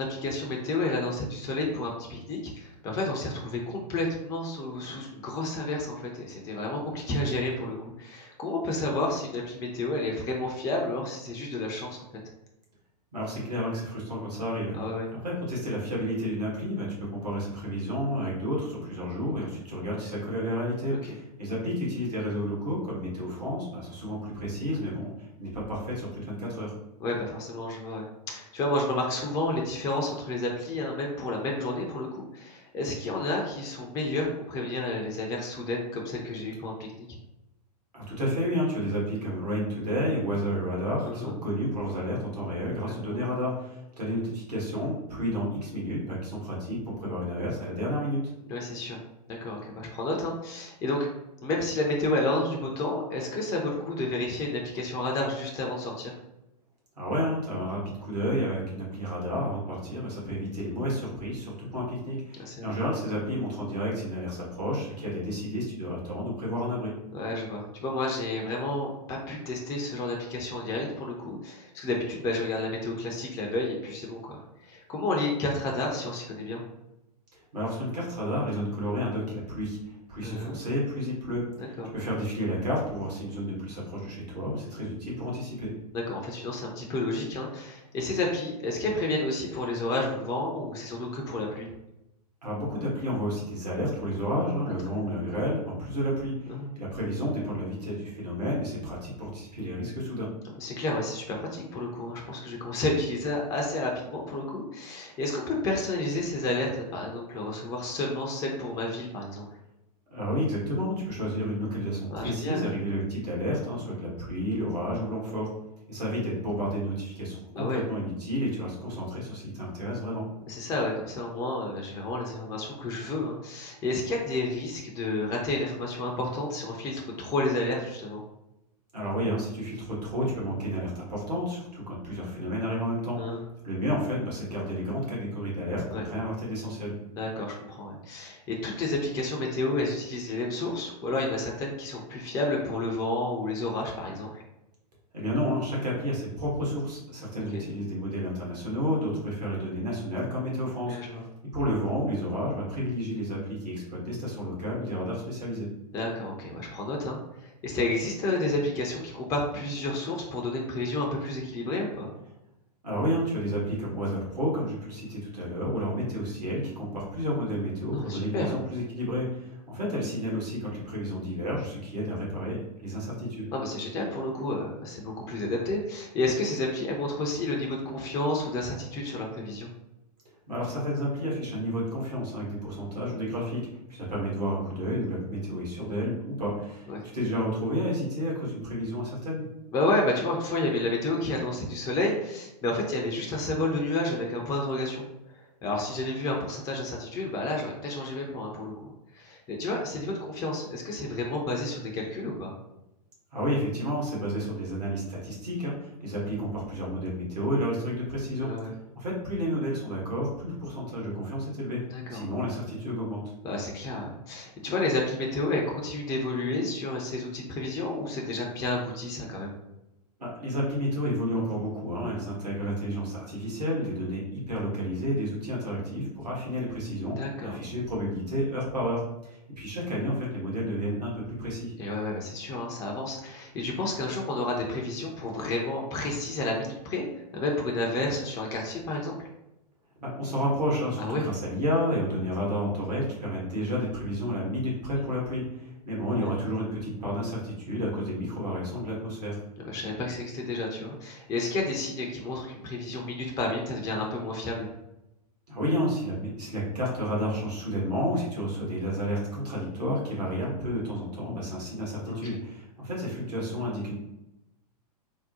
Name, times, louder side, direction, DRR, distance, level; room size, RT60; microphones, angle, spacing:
voice 1, 0.0-12.0 14.7-15.1 20.9-21.0 24.9-25.0 27.0-37.2 41.0-41.3 42.9-43.2 48.5-49.0 49.3-51.1 51.4-56.1 62.4-62.7 67.1-76.6 80.2-80.6 81.6-81.9 84.5-84.7 85.9-91.7 96.5-96.7 100.6-109.4 112.1-112.7 117.5-117.8 120.5-128.2 133.2-133.4 135.9-136.0 137.2-144.4 147.5-147.6 150.9-151.2 155.9-162.1 167.9-168.6 173.5-179.7 183.4-183.5 186.9-187.0 189.7-198.7 199.1-202.5 208.4-208.7 211.9-212.3 213.4-219.6 227.2-227.6 231.8-239.3 241.0-241.2 246.2-246.4 249.6-254.7 262.1-262.4, left 2 dB, 15° left, 0 dB, 0.4 m, -31 dB
voice 2, 13.1-14.7 15.2-25.1 25.4-26.7 37.9-48.2 57.0-66.9 77.5-79.8 80.1-85.7 92.4-100.3 110.1-115.5 115.9-120.2 128.9-133.4 133.6-136.9 145.1-151.3 151.5-155.7 162.8-173.5 180.5-183.6 183.9-189.5 203.3-208.5 208.9-211.8 212.1-213.2 220.2-231.7 240.0-249.4 255.5-263.9, equal, 70° right, -4 dB, 1.4 m, -31 dB
3.5 x 2.0 x 2.7 m, 0.89 s
figure-of-eight pair, 105°, 21 cm